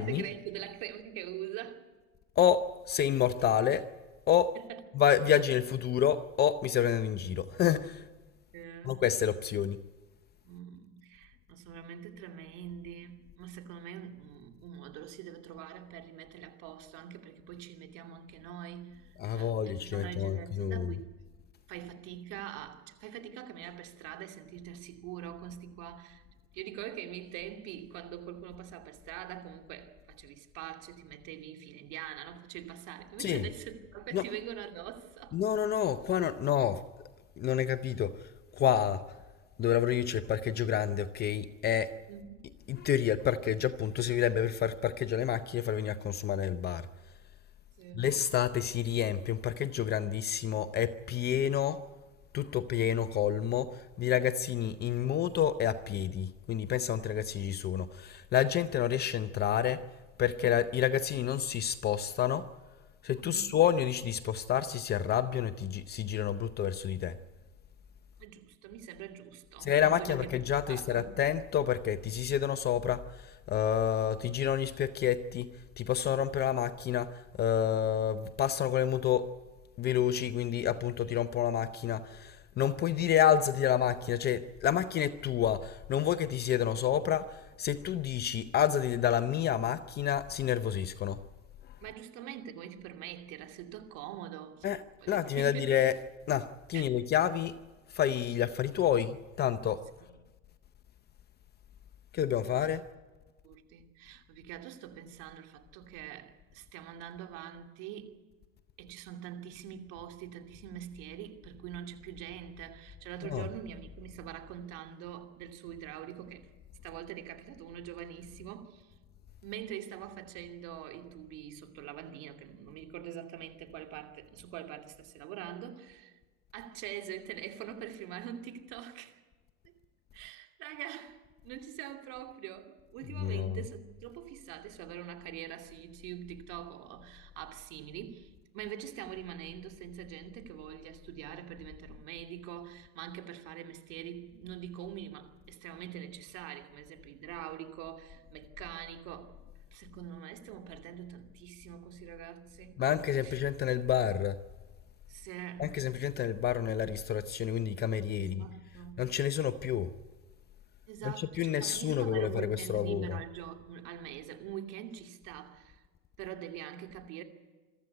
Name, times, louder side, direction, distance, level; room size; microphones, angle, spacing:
voice 1, 0.0-1.8 4.5-4.8 8.5-9.0 10.4-21.1 21.7-26.2 26.5-35.4 42.1-42.5 47.8-48.1 63.2-63.6 68.2-70.4 70.7-71.1 91.8-94.7 95.0-95.7 96.7-96.8 100.0-100.2 102.4-102.7 103.4-108.2 108.8-116.5 116.8-118.9 119.4-126.2 126.5-129.2 129.6-129.7 130.1-149.3 149.7-153.3 155.1-155.7 158.2-159.0 160.9-165.8 166.2-167.2, right 11 dB, 50° right, 2.7 m, -44 dB
voice 2, 2.4-3.9 4.3-4.6 4.9-8.1 8.8-9.8 19.2-20.9 33.2-33.5 34.1-34.2 35.3-36.9 37.4-39.1 39.6-42.0 42.7-46.9 48.0-51.9 52.3-59.9 60.2-62.5 63.0-67.2 69.6-79.4 79.8-91.2 94.6-94.8 95.1-96.0 96.3-97.6 97.9-99.9 102.1-102.9 113.3-113.5 133.2-133.6 152.8-154.4 155.6-158.4 159.0-159.9 161.0-163.2, left 10 dB, 25° left, 0.6 m, -29 dB
23.0 x 14.0 x 9.7 m
supercardioid pair, 120°, 39 cm